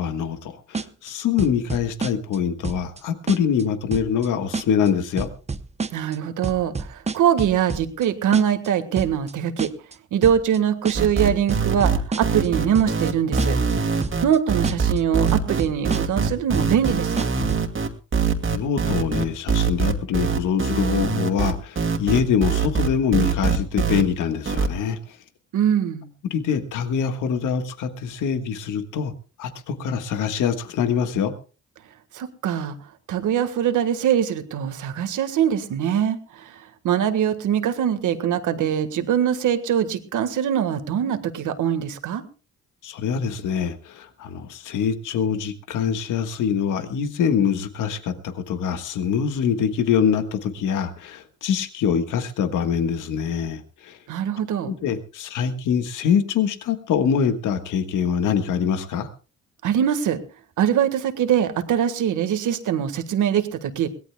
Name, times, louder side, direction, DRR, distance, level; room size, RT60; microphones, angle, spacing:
voice 1, 0.0-5.3 18.5-25.2 26.3-29.1 29.4-31.3 42.8-54.0 54.6-59.1, left 7 dB, 85° left, 8 dB, 1.5 m, -24 dB
sound 1, 0.7-1.1 1.4-2.4 2.6-3.0 3.3-3.6 3.9-4.3 4.5-4.9 5.2-6.2 6.4-8.1 8.3-8.7 9.0-9.3 9.6-9.9 10.2-10.6 10.8-11.2 11.5-12.5 12.7-13.1 13.4-13.7 14.0-14.4 14.6-15.0 15.3-16.3 16.5-17.7, right 4 dB, 20° right, 0.8 m, -29 dB
voice 2, 5.9-9.7 10.1-13.6 14.2-17.1 25.5-26.1 32.1-32.8 33.1-42.2 54.1-54.7 59.6-60.2 60.6-63.9, right 9 dB, 80° right, 9 dB, 1.7 m, -23 dB
sound 2, 10.9-24.0 24.5-24.7, right 5 dB, 40° right, 2.2 m, -23 dB
22.5 x 17.5 x 2.3 m, 0.35 s
cardioid pair, 75°, 30 cm